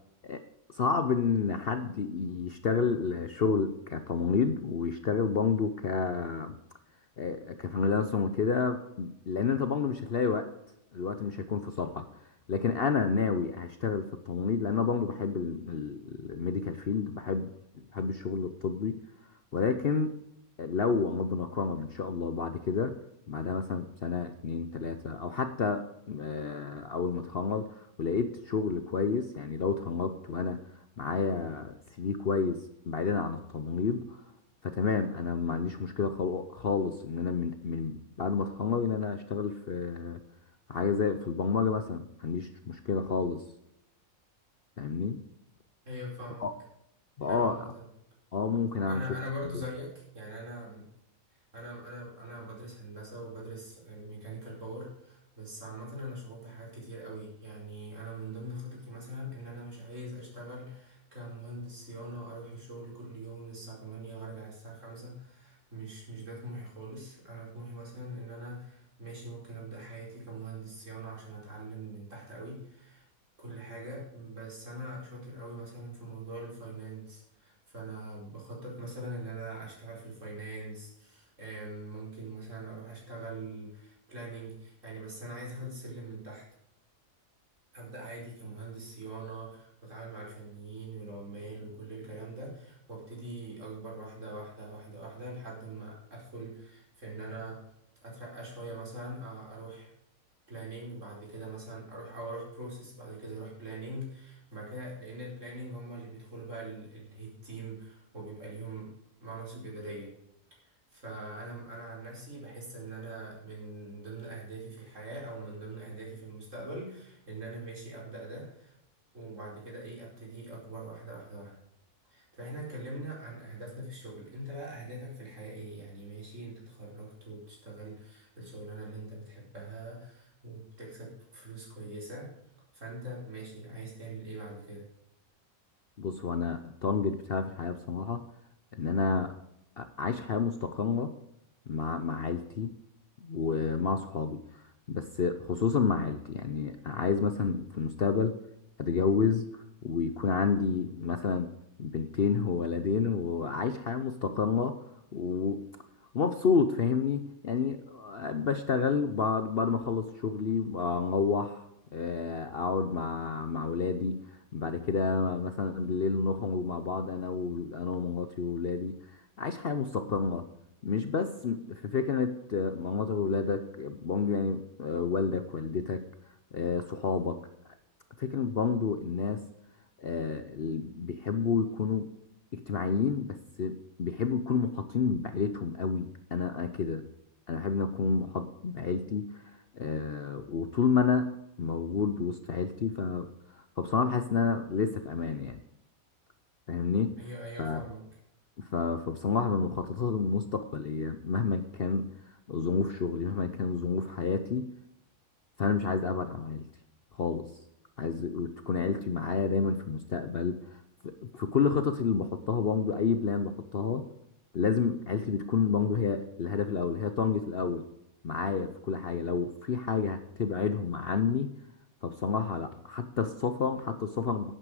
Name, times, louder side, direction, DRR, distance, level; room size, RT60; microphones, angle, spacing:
voice 1, 0.7-6.6 7.2-10.5 10.9-12.1 12.5-17.5 17.7-19.0 19.5-20.1 20.6-22.9 23.3-30.6 31.0-34.2 34.6-40.2 40.7-43.4 44.8-45.2 46.4-46.5 47.2-47.6 48.3-49.0 136.0-138.3 138.7-139.3 139.8-141.1 141.7-142.7 143.2-148.4 148.8-151.5 151.8-154.7 155.1-155.6 156.1-164.2 164.5-169.0 169.4-170.4 170.8-176.0 176.5-177.4 178.2-179.4 180.0-182.1 182.5-187.0 187.5-191.3 191.6-193.3 193.5-195.6 196.7-197.2 197.6-197.8 198.6-204.7 205.6-206.7 207.2-207.5 208.0-214.0 214.5-217.9 218.2-221.5 222.0-224.5, left 5 dB, 55° left, 9 dB, 0.8 m, -30 dB
voice 2, 45.8-46.5 47.2-47.8 48.9-50.8 51.5-73.1 73.4-86.4 87.7-97.6 98.0-99.9 100.5-108.9 109.2-110.1 110.6-118.7 119.1-121.6 122.1-132.3 132.7-134.8 197.2-198.1, right 1 dB, 60° right, -4 dB, 5.1 m, -42 dB
11.0 x 9.0 x 5.0 m, 0.79 s
omnidirectional pair, 1.5 m